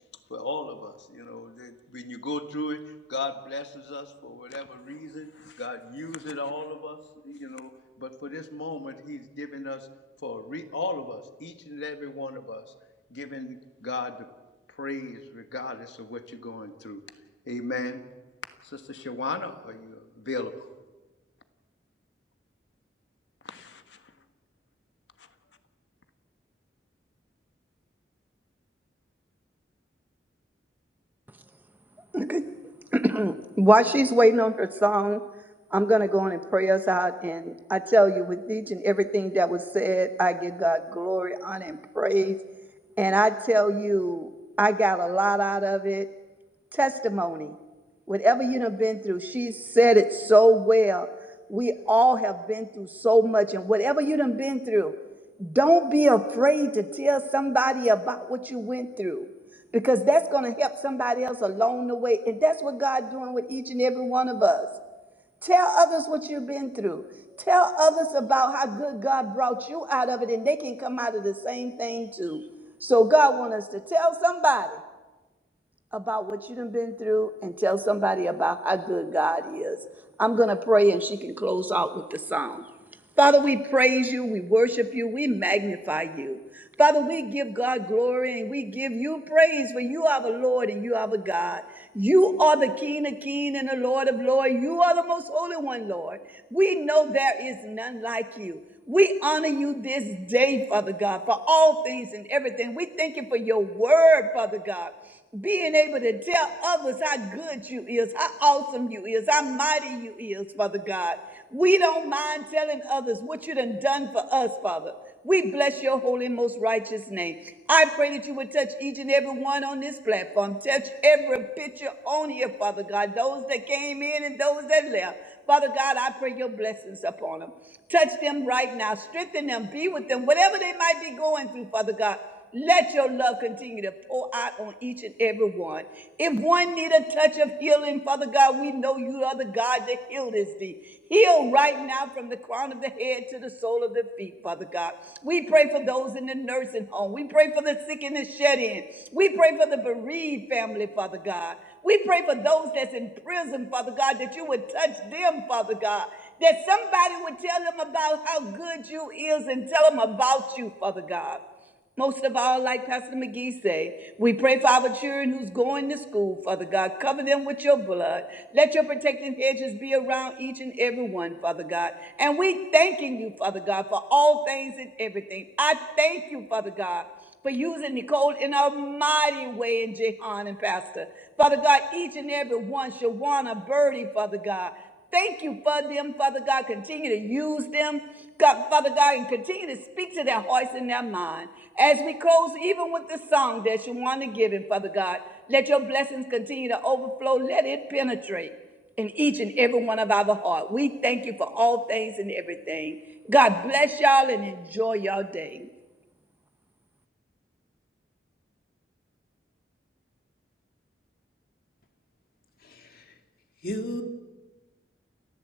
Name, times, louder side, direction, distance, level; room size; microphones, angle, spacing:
voice 1, 0.3-7.7 8.0-9.9 10.2-12.7 13.1-14.3 14.7-17.0 17.4-18.0 18.6-20.7 23.4-24.1 25.2-25.3, left 2 dB, 90° left, 1.5 m, -36 dB
voice 2, 32.1-32.5 32.9-35.2 35.7-42.4 43.0-44.3 44.6-46.1 46.7-47.5 48.1-51.1 51.5-54.9 55.4-59.3 59.7-64.7 65.4-67.0 67.4-72.4 72.8-74.8 75.9-79.8 80.2-82.6 83.2-96.2 96.5-98.6 98.9-104.9 105.3-111.2 111.5-114.9 115.2-117.3 117.7-125.1 125.5-127.5 127.9-132.2 132.5-135.8 136.2-140.7 141.1-144.9 145.2-151.5 151.8-156.1 156.4-161.4 162.0-177.0 177.4-181.1 181.4-184.7 185.1-188.0 188.4-191.5 191.8-195.2 195.5-198.5 199.0-202.9 203.2-205.7, right 1 dB, 10° right, 0.8 m, -24 dB
voice 3, 212.6-213.2 213.6-214.0, equal, 55° left, 2.2 m, -34 dB
29.0 x 14.5 x 8.2 m
head